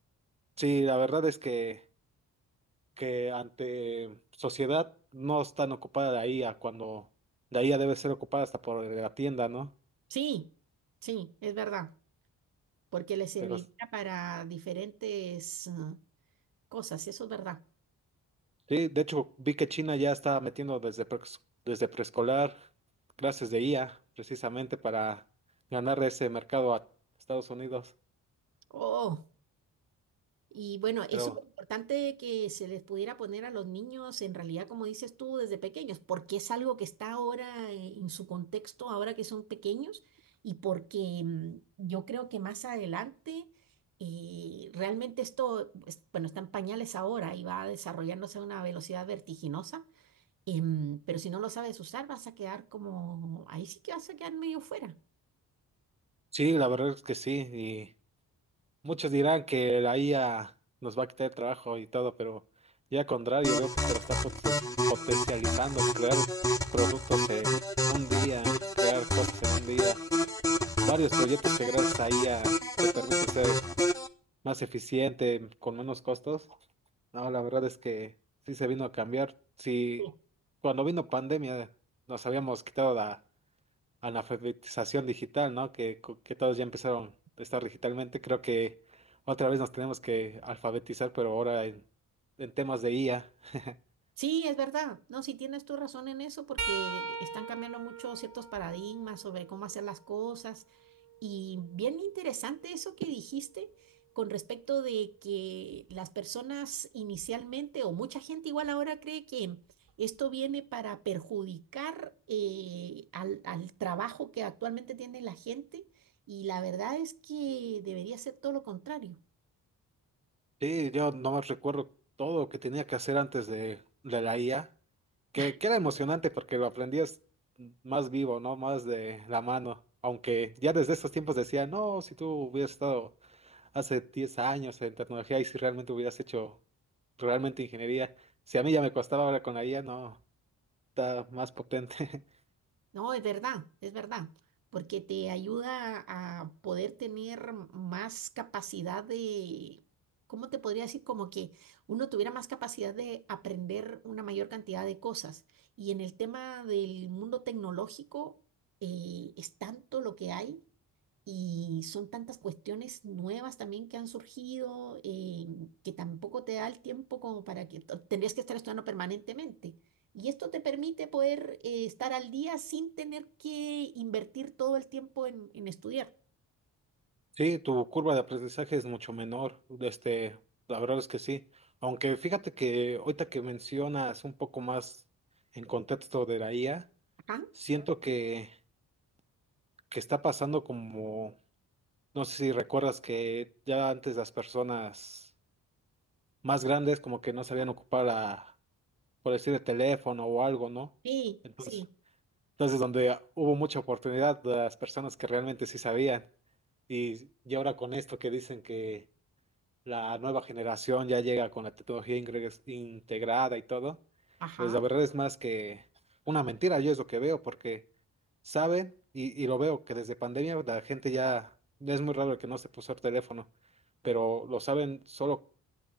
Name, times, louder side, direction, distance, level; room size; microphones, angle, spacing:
voice 1, 0.6-1.8 3.0-4.9 5.1-7.0 7.5-9.7 13.5-13.6 18.7-21.4 21.7-22.7 23.2-25.2 25.7-26.8 27.3-27.9 31.1-31.3 56.3-57.9 58.8-60.5 60.8-62.4 62.9-64.6 64.9-66.3 66.7-67.6 67.9-70.0 70.8-72.5 72.8-73.6 74.4-76.4 77.1-78.1 78.5-79.3 79.6-80.0 80.6-81.7 82.1-83.2 84.0-87.1 87.4-88.7 89.3-91.8 92.4-93.7 120.6-121.9 122.2-124.7 125.3-127.1 127.6-129.8 130.0-133.1 133.4-136.5 137.2-138.1 138.5-140.2 141.0-142.2 177.4-180.4 180.7-181.4 181.8-185.0 185.5-186.8 187.6-188.5 189.9-191.3 192.1-195.3 196.4-198.5 199.2-200.9 201.7-201.8 202.6-206.2 206.9-209.0 209.9-214.0 214.6-215.8 216.3-217.8 218.5-221.5 221.8-223.4 224.0-225.4, right 3 dB, 15° right, 0.7 m, -31 dB
voice 2, 10.1-10.5 11.0-11.9 12.9-16.0 16.7-17.6 28.7-29.2 30.5-40.0 40.4-43.5 44.0-49.8 50.5-55.0 80.0-80.1 94.2-100.6 101.2-103.7 104.2-109.6 110.0-115.8 116.3-119.2 125.4-125.6 142.9-144.3 144.7-149.8 150.3-155.4 155.8-158.3 158.8-160.6 161.3-169.7 170.1-176.1 187.3-187.5 197.6-197.7 201.0-201.9 214.4-214.8, right 10 dB, 50° right, 0.9 m, -36 dB
sound 1, 63.4-74.1, left 1 dB, 10° left, 1.3 m, -29 dB
sound 2, 96.6-100.3 100.9-102.8 105.7-105.9 107.1-107.3 108.6-108.7, right 4 dB, 70° right, 2.5 m, -41 dB
10.5 x 8.5 x 9.5 m
supercardioid pair, 45°, 42 cm